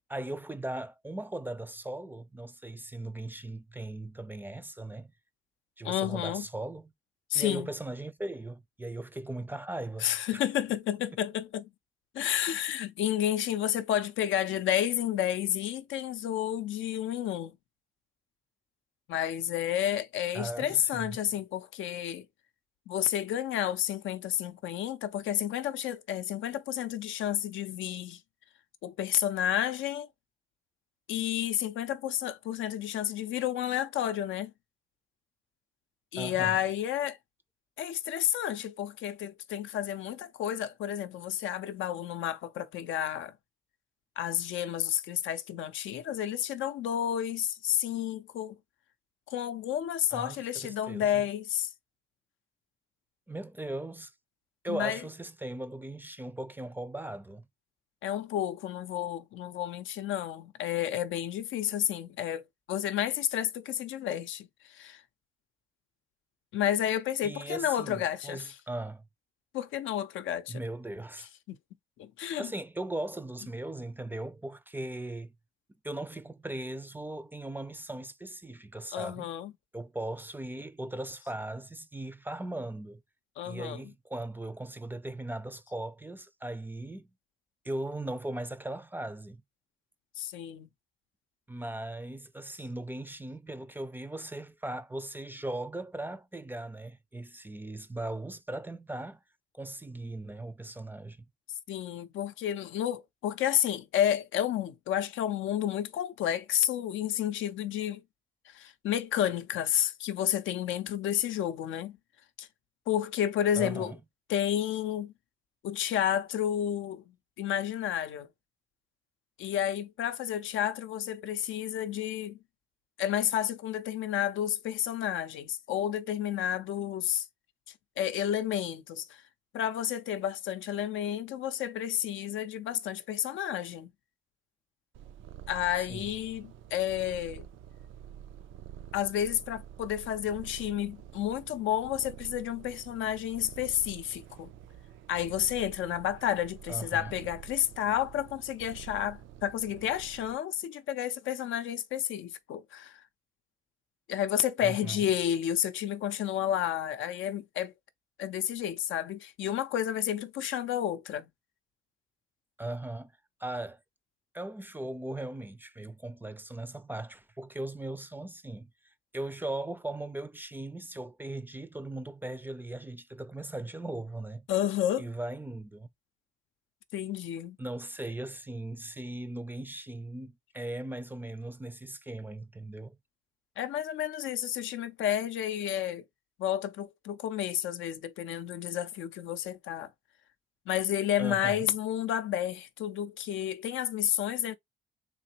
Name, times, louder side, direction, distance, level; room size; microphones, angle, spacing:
voice 1, 0.1-5.1 5.8-6.9 7.3-10.4 20.3-21.2 36.2-36.6 50.1-51.2 53.3-54.1 54.6-57.4 67.2-69.1 70.5-71.3 72.4-75.3 75.8-79.3 79.7-83.0 83.4-87.1 87.6-89.4 91.5-99.2 99.5-101.2 113.6-114.0 135.8-136.1 146.7-147.2 154.6-155.1 162.6-163.1 163.4-163.8 164.3-168.7 169.1-174.5 175.0-175.9 177.6-183.0 191.2-191.7, right 1 dB, 10° right, 0.4 m, -38 dB
voice 2, 5.8-6.4 7.3-7.7 10.0-11.7 12.1-17.5 19.1-22.3 22.9-28.2 28.8-30.1 31.1-34.5 36.1-37.2 37.8-43.4 44.2-48.6 49.3-51.7 54.7-55.0 58.0-65.0 66.5-68.6 69.5-70.6 71.5-71.6 72.0-72.5 78.9-79.5 83.4-83.8 90.2-90.7 101.7-108.0 108.5-112.0 112.4-112.5 112.9-113.9 114.3-115.1 115.6-117.0 117.4-118.3 119.4-122.4 123.0-127.2 128.0-129.2 129.5-133.9 135.5-137.5 138.9-144.5 145.1-153.0 154.1-157.7 158.2-161.3 174.5-175.1 176.9-177.6 183.6-186.0 186.4-189.9 190.7-194.6, left 11 dB, 80° left, 0.5 m, -31 dB
Purr, 134.9-150.4, right 10 dB, 80° right, 0.4 m, -48 dB
3.7 x 2.9 x 2.7 m
cardioid pair, 90°, 20 cm